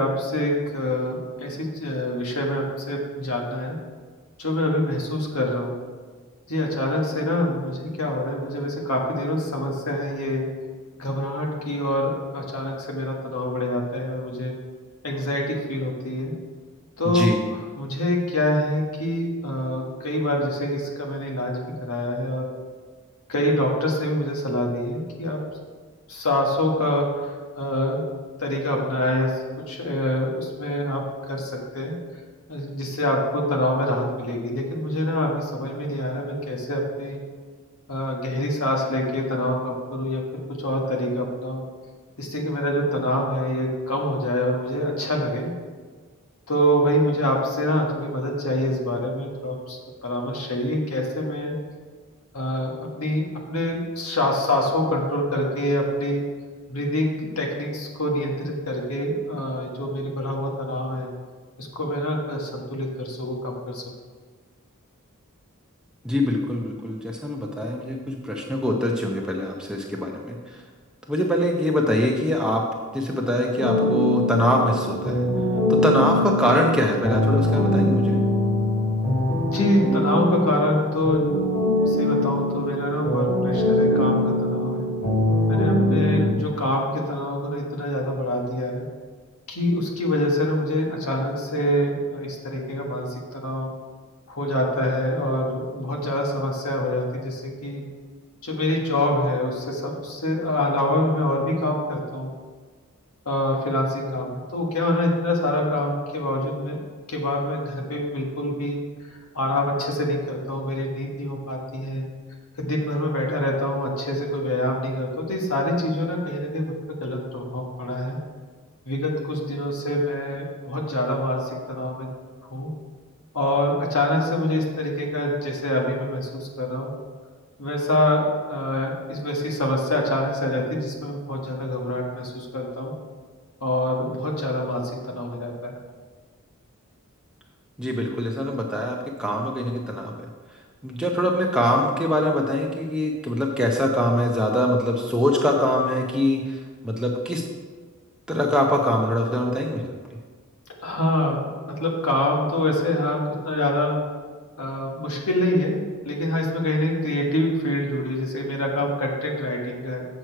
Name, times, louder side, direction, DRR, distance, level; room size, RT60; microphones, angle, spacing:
voice 1, 0.0-3.8 4.4-5.8 6.5-10.4 11.0-14.5 15.0-16.3 17.0-17.3 17.8-22.5 23.3-25.4 26.1-28.0 28.4-31.9 32.5-37.2 37.9-41.6 42.2-45.5 46.5-51.6 52.3-56.2 56.7-61.1 61.6-63.8 79.5-81.3 81.9-84.9 85.5-88.8 89.5-93.7 94.3-97.8 98.4-102.3 103.2-106.8 107.1-108.8 109.3-112.0 112.6-118.2 118.8-122.1 122.5-122.7 123.3-126.9 127.6-132.9 133.6-135.7 150.8-154.0 154.6-160.1, left 1 dB, 80° left, 0 dB, 1.5 m, -25 dB
voice 2, 66.0-70.4 71.1-72.6 72.9-75.2 75.7-78.2 137.8-140.3 140.8-147.4 148.3-149.9, left 1 dB, 5° right, -1 dB, 0.7 m, -23 dB
sound 1, 73.6-86.3, left 1 dB, 60° left, 2.7 m, -22 dB
7.8 x 6.2 x 4.6 m, 1.5 s
head